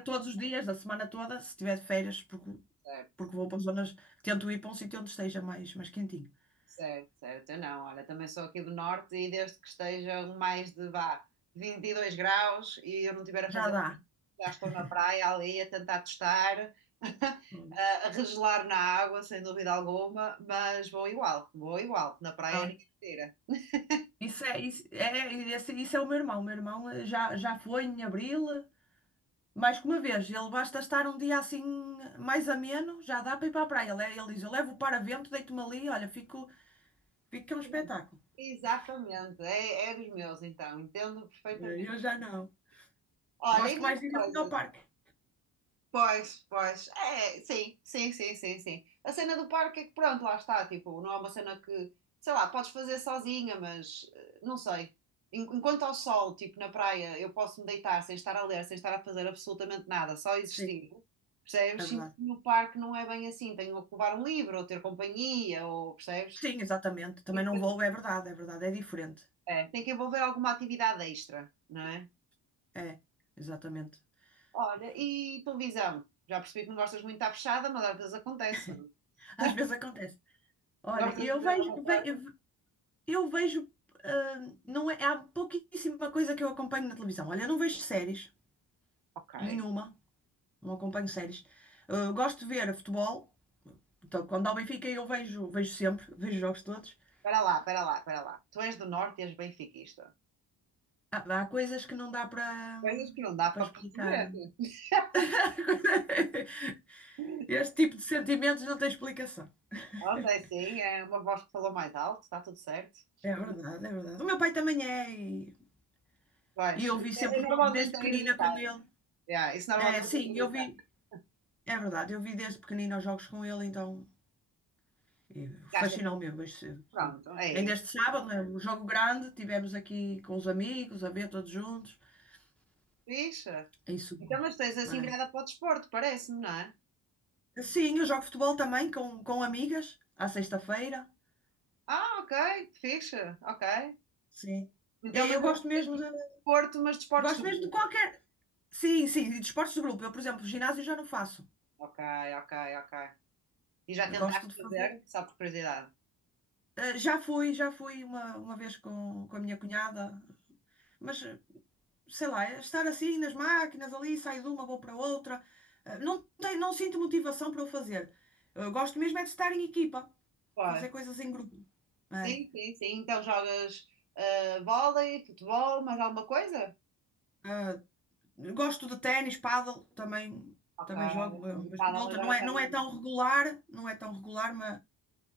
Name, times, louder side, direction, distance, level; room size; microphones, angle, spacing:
voice 1, 0.0-2.6 3.2-6.3 13.5-14.0 14.6-14.9 17.5-17.7 22.5-22.7 24.2-28.6 29.6-36.5 37.3-38.1 41.5-42.8 43.5-44.8 60.5-60.7 61.8-62.1 66.4-69.2 72.7-73.0 73.4-73.9 78.5-78.8 79.2-80.1 80.8-82.3 83.1-83.7 84.0-88.3 89.4-89.9 90.6-93.2 94.1-96.9 101.1-103.3 104.0-104.4 105.1-107.2 107.5-110.3 113.2-115.5 116.8-118.8 119.8-120.7 121.7-124.1 125.3-126.8 127.5-131.9 132.3-132.4 133.9-134.4 134.9-135.1 137.6-141.1 144.3-144.7 145.1-146.3 147.2-148.2 148.7-151.4 154.1-154.9 156.8-160.3 161.0-161.4 162.1-165.4 165.9-168.1 168.6-170.1 170.7-171.6 172.1-172.4 177.4-177.8 178.4-180.5 180.9-184.8, right 1 dB, 5° left, 0.5 m, -34 dB
voice 2, 6.8-11.2 11.6-13.7 14.4-16.7 17.0-22.7 23.0-24.1 37.6-37.9 38.4-41.8 43.4-44.5 45.9-51.9 52.2-54.9 55.3-60.9 61.5-66.4 67.3-67.7 69.5-72.1 74.5-76.0 76.3-78.9 79.4-79.6 81.0-82.1 89.3-89.6 97.2-100.1 102.8-105.1 107.2-107.5 110.0-112.9 116.6-118.6 119.3-120.7 121.1-121.2 125.7-126.0 126.9-127.7 133.1-133.7 134.2-136.7 141.9-143.9 145.0-145.9 146.5-147.8 151.8-153.1 153.9-154.4 154.7-155.9 170.6-170.9 172.2-173.8 174.2-176.7 180.8-182.7, right 8 dB, 70° right, 0.7 m, -33 dB
2.8 x 2.1 x 2.3 m
cardioid pair, 100°, 39 cm